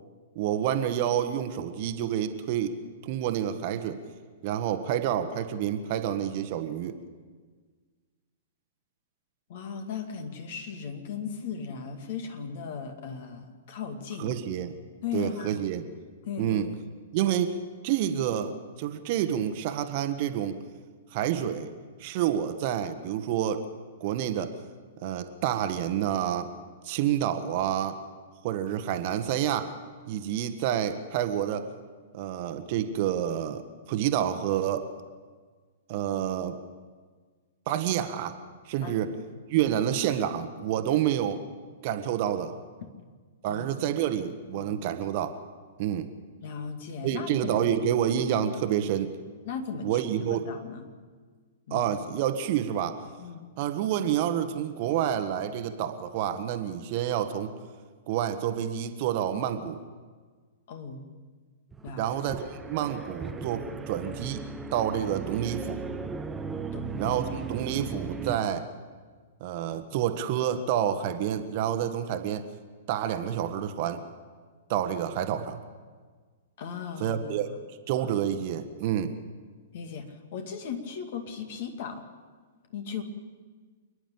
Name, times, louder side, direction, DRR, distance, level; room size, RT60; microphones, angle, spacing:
voice 1, 0.3-2.8 3.0-4.0 4.4-7.0 14.2-14.8 15.1-15.9 16.4-16.7 17.1-17.6 17.8-18.5 18.8-20.6 21.1-21.7 22.0-23.6 24.0-24.5 25.0-26.5 26.8-28.0 28.4-29.7 30.1-31.7 32.1-34.9 35.9-36.6 37.7-38.4 38.6-39.1 39.5-41.4 41.8-42.6 43.4-45.4 45.8-46.1 47.0-49.1 49.8-50.5 51.7-53.0 53.6-57.5 58.1-59.8 62.0-64.5 64.7-65.8 67.0-68.7 69.4-72.4 72.9-74.0 74.7-75.6 77.0-77.5 77.9-79.1, right 10 dB, 40° right, 9 dB, 1.3 m, -28 dB
voice 2, 9.5-14.4 15.0-15.7 16.2-16.6 38.8-39.0 39.6-39.7 42.8-42.9 43.4-43.9 44.5-44.7 46.4-47.7 49.4-50.9 51.7-51.9 53.2-53.4 60.7-61.0 61.8-62.1 66.7-67.7 76.6-77.6 79.7-82.0 82.7-83.0, left 6 dB, 50° left, 5 dB, 2.3 m, -37 dB
sound 1, 61.7-68.4, right 5 dB, 10° right, 0.9 m, -37 dB
28.0 x 10.5 x 8.8 m, 1.5 s
figure-of-eight pair, 110°, 0 cm